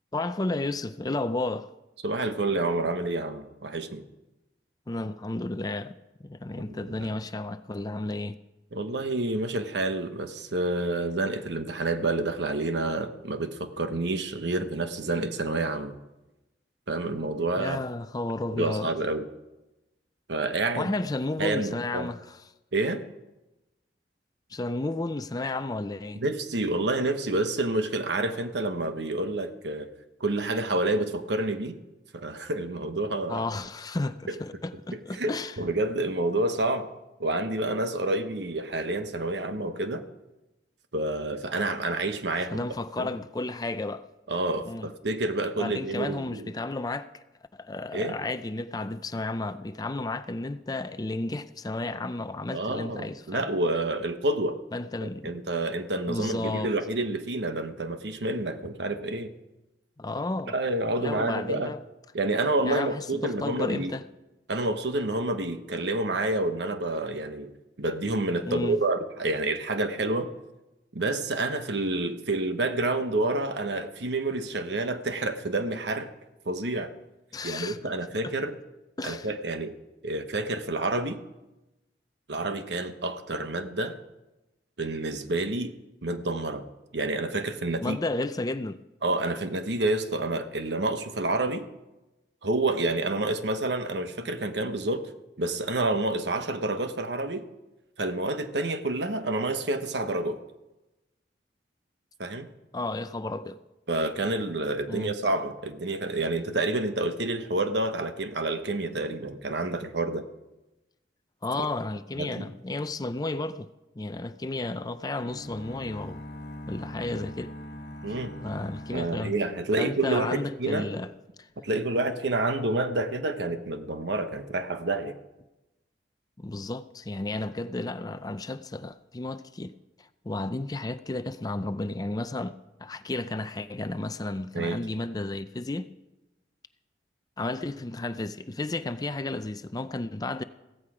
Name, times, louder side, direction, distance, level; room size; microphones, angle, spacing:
voice 1, 0.1-1.7 4.9-6.0 6.2-8.4 17.6-18.9 20.8-22.4 24.5-26.2 33.3-35.6 42.5-44.0 44.7-44.9 45.6-47.2 47.5-53.5 54.7-55.4 56.1-56.7 60.0-60.5 61.0-61.8 62.6-64.0 68.5-68.8 77.3-78.2 79.0-79.3 87.8-88.8 94.2-94.4 102.7-103.6 104.9-105.1 111.4-113.7 114.0-116.2 116.7-117.5 118.4-119.3 119.8-121.1 121.4-121.5 126.4-129.7 130.0-135.9 137.4-140.4, left 2 dB, 20° left, 0.5 m, -32 dB
voice 2, 2.0-4.0 6.7-7.1 8.7-16.0 16.9-17.8 18.5-19.3 20.3-20.9 21.4-22.1 22.7-23.0 26.1-29.9 30.2-31.8 32.1-33.4 34.3-34.4 34.9-36.9 37.2-40.0 40.9-42.7 43.0-43.1 44.3-46.5 47.9-48.2 52.5-54.6 55.0-59.3 60.5-61.7 62.1-64.0 64.5-70.3 70.9-76.1 76.4-76.9 77.4-78.5 79.0-79.8 80.0-81.2 82.3-84.0 84.8-85.7 86.0-86.6 86.9-88.0 89.0-91.7 92.4-95.1 95.4-97.5 98.0-100.4 102.2-102.5 103.9-110.3 111.5-111.7 112.2-112.4 118.0-118.3 118.9-120.9 121.6-125.1 134.5-134.8, right 2 dB, 75° right, 1.1 m, -28 dB
sound 1, 115.2-120.2, left 1 dB, 70° left, 1.2 m, -42 dB
15.5 x 14.5 x 4.9 m
head